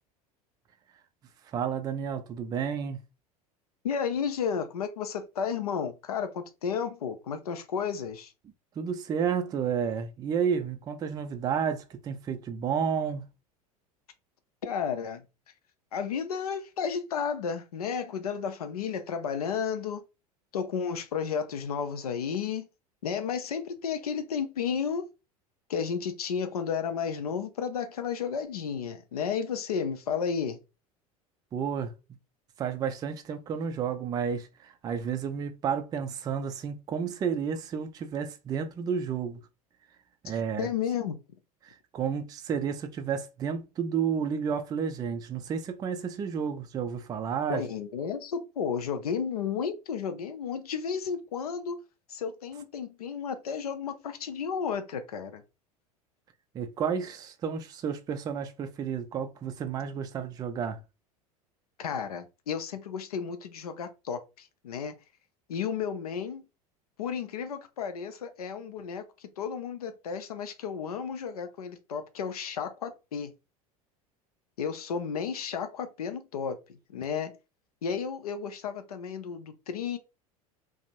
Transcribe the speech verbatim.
Fala, Daniel, tudo bem? E aí, Jean, como é que você tá, irmão? Cara, quanto tempo? Como é que estão as coisas? Tudo certo, é. E aí, me conta as novidades, o que tem feito de bom? Cara, a vida tá agitada, né? Cuidando da família, trabalhando, tô com uns projetos novos aí, né? Mas sempre tem aquele tempinho que a gente tinha quando era mais novo para dar aquela jogadinha, né? E você, me fala aí. Pô, faz bastante tempo que eu não jogo, mas às vezes eu me paro pensando assim, como seria se eu tivesse dentro do jogo? É É, mesmo? como seria se eu tivesse dentro do League of Legends? Não sei se você conhece esse jogo, já ouviu falar? Conheço, pô, joguei muito, joguei muito. De vez em quando, se eu tenho um tempinho, até jogo uma partidinha ou outra, cara. E quais são os seus personagens preferidos? Qual que você mais gostava de jogar? Cara, eu sempre gostei muito de jogar top, né? E o meu main, por incrível que pareça, é um boneco que todo mundo detesta, mas que eu amo jogar com ele top, que é o Chaco A P. Eu sou main Chaco A P no top, né? E aí eu, eu gostava também do, do Trin,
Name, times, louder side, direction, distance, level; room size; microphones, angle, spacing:
voice 1, 1.5-3.0 8.8-13.3 31.5-31.9 32.6-39.4 40.2-40.7 41.6-47.6 56.5-60.8, right 7 dB, 20° right, 0.3 m, -31 dB
voice 2, 3.8-8.3 14.6-15.2 15.9-20.0 20.5-22.7 23.0-25.1 25.7-30.6 40.2-41.2 47.5-51.8 52.1-55.4 61.8-65.0 65.5-66.4 67.0-73.3 74.6-77.3 77.8-80.0, left 7 dB, 70° left, 0.5 m, -33 dB
2.4 x 2.0 x 2.8 m
figure-of-eight pair, 75°, 20 cm